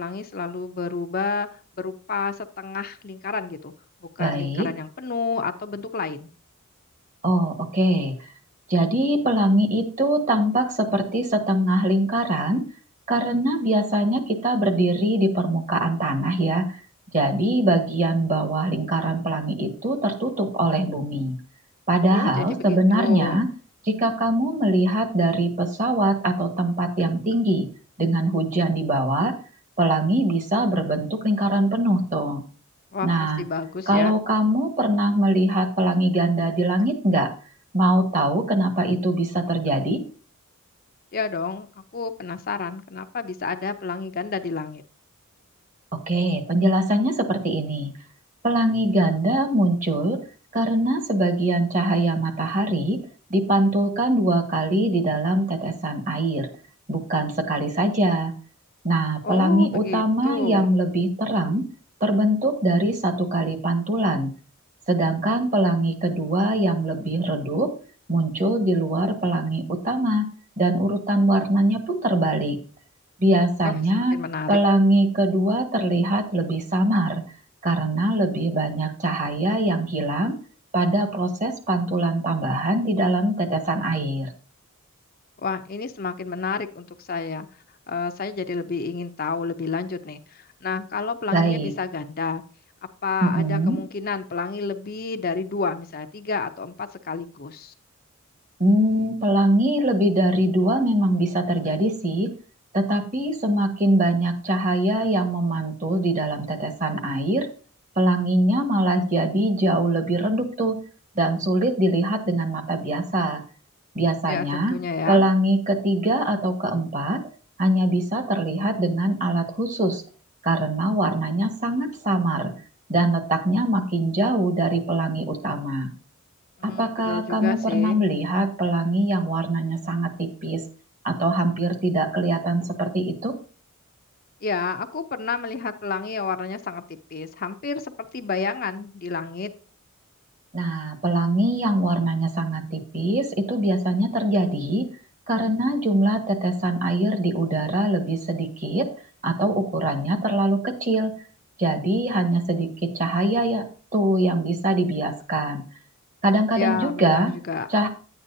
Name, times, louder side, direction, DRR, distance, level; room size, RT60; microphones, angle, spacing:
voice 1, 0.0-1.5 1.8-3.7 4.0-6.3 22.1-23.4 32.9-34.2 41.1-41.7 41.9-44.8 59.2-60.8 73.6-74.6 85.4-87.5 87.9-92.4 93.0-97.7 114.3-115.2 126.6-128.0 134.4-139.5 156.5-157.7, left 4 dB, 45° left, 7 dB, 0.6 m, -30 dB
voice 2, 4.2-4.7 7.2-8.1 8.7-12.6 13.1-16.6 17.1-21.3 21.9-23.5 23.9-27.7 28.0-29.3 29.8-32.4 33.0-33.4 33.9-37.3 37.7-40.0 45.9-47.9 48.4-50.2 50.5-53.0 53.3-56.5 56.9-58.3 58.8-61.6 62.0-64.3 64.9-67.7 68.1-70.2 70.6-72.6 73.2-74.1 74.5-77.2 77.6-80.3 80.7-84.3 91.3-91.7 93.2-93.8 98.6-102.3 102.7-107.5 108.0-110.8 111.1-113.4 113.9-114.7 115.1-117.2 117.6-120.0 120.4-122.5 122.9-125.9 126.6-130.6 131.0-133.3 140.5-144.8 145.3-148.9 149.2-151.1 151.6-153.6 153.9-155.6 156.2-157.3 157.7-157.9, right 1 dB, 35° right, 5 dB, 1.5 m, -22 dB
10.5 x 8.9 x 2.7 m, 0.39 s
head